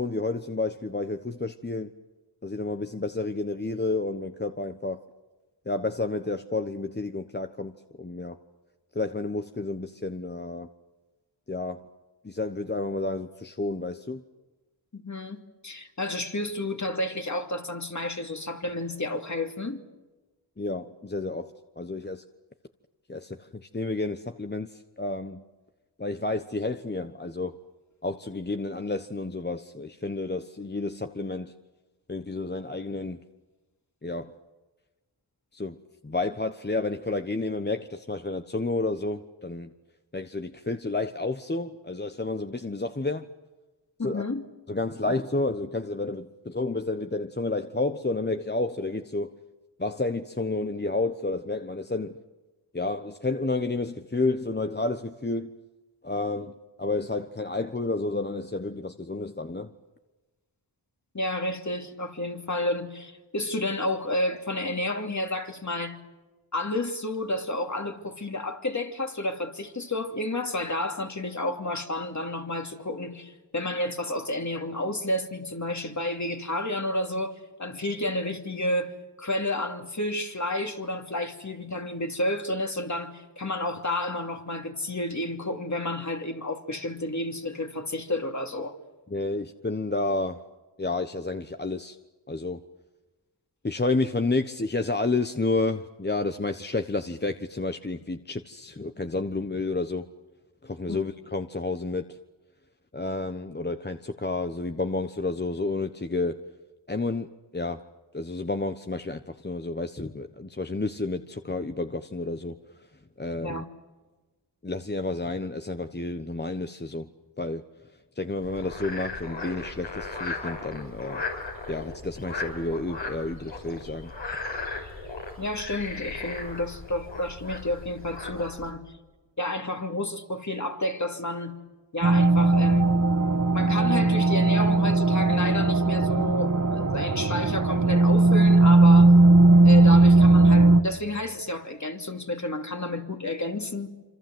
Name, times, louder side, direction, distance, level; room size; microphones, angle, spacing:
voice 1, 0.0-1.9 2.4-5.0 5.7-7.7 8.0-8.4 8.9-10.7 11.5-11.9 12.2-14.2 20.6-22.3 23.1-25.4 26.0-27.6 28.0-31.5 32.1-33.2 34.0-34.3 35.5-35.8 36.0-39.7 40.1-43.3 44.0-44.2 44.7-49.4 49.8-52.2 52.7-55.5 56.0-59.7 89.1-90.4 90.8-92.0 92.3-92.6 93.6-100.0 100.6-102.2 102.9-106.4 106.9-107.8 108.1-112.9 113.2-113.6 114.6-117.1 117.4-117.6 118.1-121.2 121.7-124.1, left 2 dB, 25° left, 1.1 m, -30 dB
voice 2, 14.9-19.8 44.0-44.4 61.1-66.0 66.5-88.8 100.9-101.0 113.4-113.7 125.4-128.8 129.4-131.6 131.9-133.0 133.5-139.1 139.6-143.9, left 1 dB, 40° left, 2.8 m, -31 dB
Frog, 118.4-128.7, left 3 dB, 80° left, 6.2 m, -36 dB
sound 1, 132.0-140.8, right 2 dB, 40° right, 2.1 m, -18 dB
27.0 x 25.5 x 7.9 m
cardioid pair, 45°, 45 cm